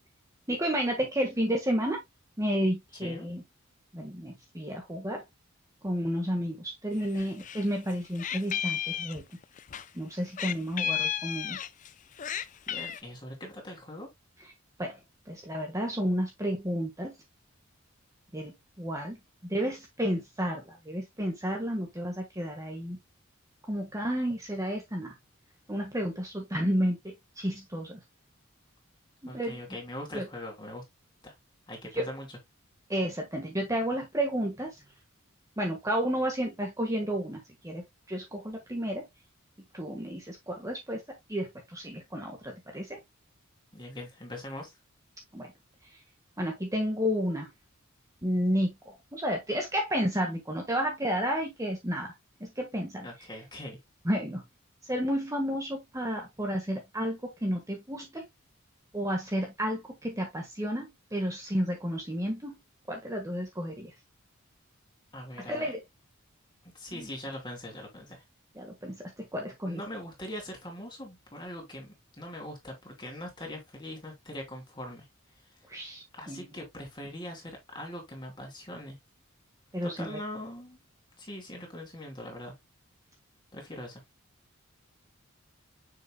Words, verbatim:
Nico, imagínate que el fin de semana me Sí. dediqué, bueno, me fui a jugar con unos amigos. Terminé, pues me pareció interesante el juego. No sé si te animas a jugar hoy conmigo. Bien, ¿y sobre qué trata el juego? Bueno, pues la verdad son unas preguntas del cual debes pensarla, debes pensarla, no te vas a quedar ahí como que, ay, ¿será esta? Nada. Son unas preguntas totalmente chistosas. Ok, Entonces, ok, me gusta el yo, juego, me gusta. Hay que yo, pensar mucho. exactamente, yo te hago las preguntas. Bueno, cada uno va, haciendo- va escogiendo una. Si quieres, yo escojo la primera y tú me dices cuál respuesta y después tú sigues con la otra, ¿te parece? Bien, bien, empecemos. Bueno, bueno, aquí tengo una. Nico. Vamos a ver, tienes que pensar, Nico. No te vas a quedar ahí que es nada. Tienes que pensar. Ok, ok. Bueno, ser muy famoso pa- por hacer algo que no te guste o hacer algo que te apasiona, pero sin reconocimiento. ¿Cuál de las dos escogerías? A ver, a Hazte la ver. idea. Sí, sí, ya lo pensé, ya lo pensé. Ya lo pensaste, ¿cuál No me escogiste? gustaría ser famoso por algo que no me gusta, porque no estaría feliz, no estaría conforme. Uy, qué Así que preferiría hacer algo que me apasione. pero sin Total, reco- no. Sí, sin reconocimiento, la verdad. Prefiero eso.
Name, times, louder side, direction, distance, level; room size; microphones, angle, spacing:
voice 1, 0.5-2.0 2.4-3.4 3.9-5.2 5.8-9.2 9.9-11.6 14.8-15.0 15.3-17.1 18.3-19.2 19.4-23.0 23.7-25.1 25.7-28.0 29.2-29.6 30.1-30.3 31.9-32.1 32.9-34.8 35.6-39.0 39.7-41.0 41.3-43.0 45.3-45.5 46.4-47.5 48.2-52.1 52.4-53.1 54.0-54.4 54.8-58.2 58.9-62.6 62.9-63.9 65.4-65.8 66.9-67.1 68.5-69.8 75.7-76.5 79.7-80.2, equal, 15° right, 1.4 m, -31 dB
Meow, 7.0-7.6 7.9-9.9 10.4-11.9 12.2-13.0, left 9 dB, 35° left, 0.4 m, -33 dB
voice 2, 12.7-14.1 29.2-30.8 31.2-31.3 31.7-32.3 43.7-44.7 53.0-53.8 65.1-65.7 66.7-68.2 69.7-75.1 76.1-79.0 79.8-80.8 81.2-82.5 83.5-84.0, left 1 dB, 20° left, 2.9 m, -41 dB
7.0 x 6.3 x 2.2 m
head